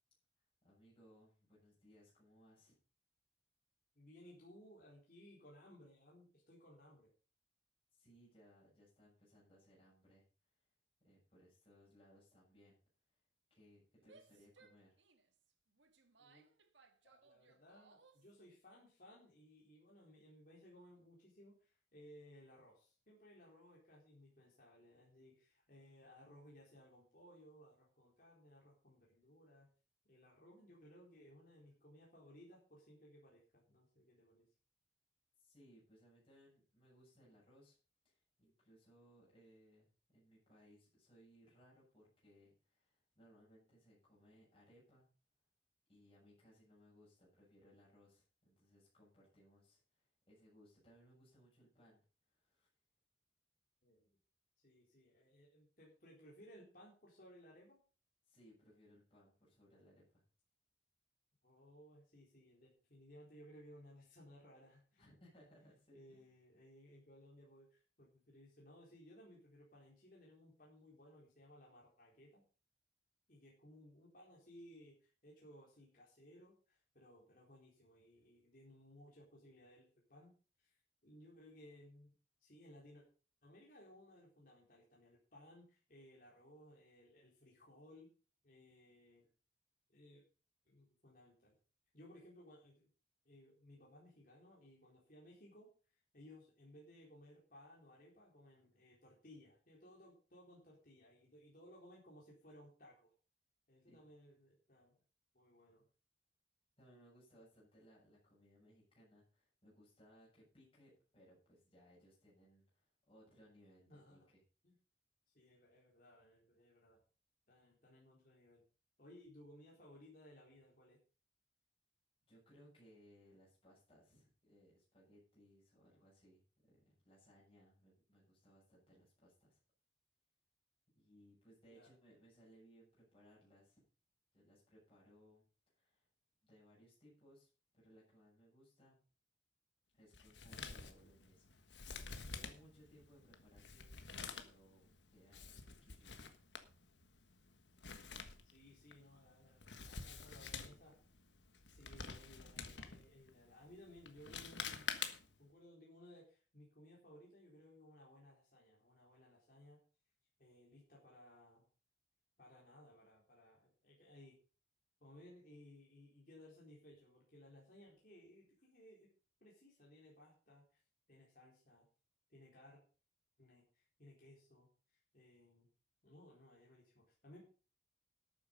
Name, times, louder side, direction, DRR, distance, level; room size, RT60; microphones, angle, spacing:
voice 1, 0.6-2.7 7.9-10.2 11.0-12.8 13.1-13.2 13.5-15.0 35.4-37.8 38.0-39.9 40.1-45.1 45.9-52.0 52.3-52.7 58.2-60.2 65.0-66.3 103.8-104.0 106.8-114.2 122.3-129.6 130.9-133.8 134.3-135.4 135.7-136.1 136.4-137.5 137.7-139.0 139.9-144.0 144.2-146.2, equal, 30° left, -6 dB, 7.2 m, -66 dB
voice 2, 4.0-7.1 16.2-16.5 17.0-29.7 30.0-34.5 53.8-54.2 54.6-57.8 61.4-65.0 65.9-72.4 73.3-82.1 82.4-83.0 83.4-88.1 88.4-89.3 89.9-90.2 90.7-91.5 91.9-92.9 93.2-95.7 96.1-103.1 103.7-105.0 105.3-105.8 113.9-114.3 114.6-114.7 115.3-117.0 117.5-118.6 119.0-121.0 131.7-131.9 148.0-151.0 151.7-155.0 155.4-159.8 160.4-161.7 162.4-164.4 165.0-169.1 169.4-170.8 171.1-171.9 172.3-172.8 173.4-175.7 176.0-177.4, left 1 dB, 50° left, -4 dB, 4.2 m, -61 dB
Female speech woman speaking / Yell, 14.0-18.3, right 4 dB, 85° right, 1.5 m, -67 dB
Male speech man speaking, 140.1-155.5, left 6 dB, 80° left, 1.5 m, -49 dB
12.5 x 8.9 x 5.4 m, 0.36 s
head